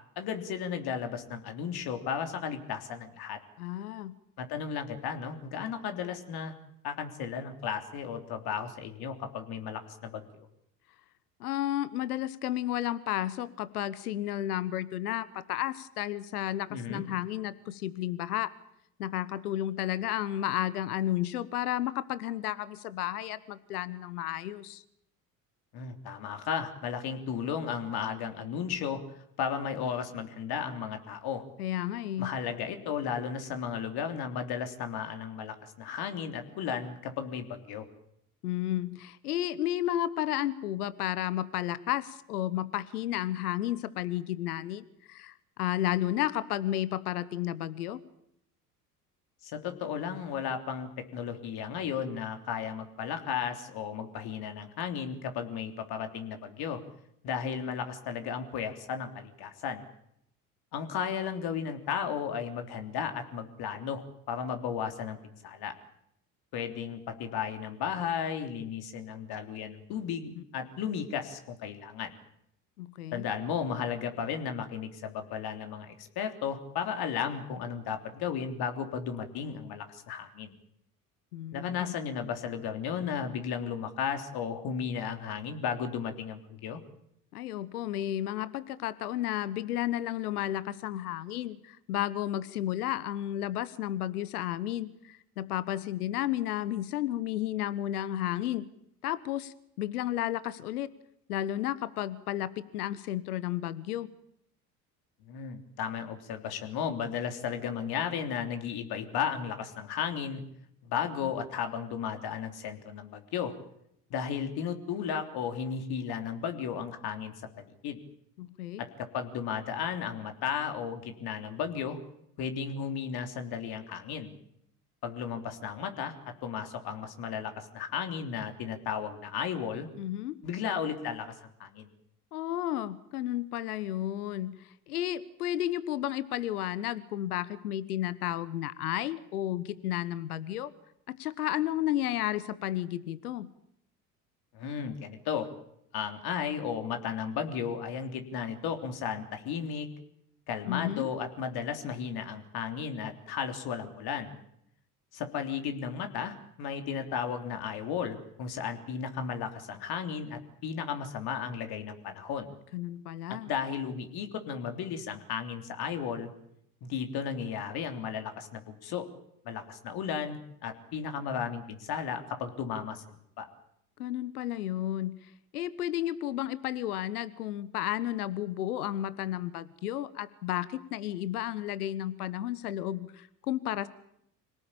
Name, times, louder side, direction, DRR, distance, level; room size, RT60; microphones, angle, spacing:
voice 1, 0.1-3.4 4.4-6.6 6.8-10.5 16.7-17.0 25.7-29.0 29.4-31.4 32.2-37.8 49.4-56.8 57.2-59.8 60.7-65.2 65.4-65.7 66.5-72.1 73.1-80.5 81.5-86.8 105.2-110.4 110.8-113.5 114.1-118.0 118.8-122.0 122.4-124.3 125.0-129.9 130.4-131.9 144.5-145.5 145.9-149.9 150.5-154.4 155.1-162.6 163.5-166.3 166.8-169.1 169.4-173.5, left 7 dB, 55° left, 6 dB, 3.4 m, -34 dB
voice 2, 3.6-4.1 11.4-18.5 19.0-24.8 31.6-32.3 38.4-48.0 70.3-70.4 72.8-73.3 81.3-81.9 87.3-98.7 99.0-100.9 101.3-104.1 111.2-111.3 118.4-118.8 130.0-130.4 132.3-140.7 141.1-143.5 150.7-151.0 162.7-163.5 174.0-175.2 175.5-183.9, left 13 dB, 75° left, 16 dB, 1.3 m, -32 dB
26.0 x 18.0 x 8.7 m, 0.74 s
hypercardioid pair, 65°, 46 cm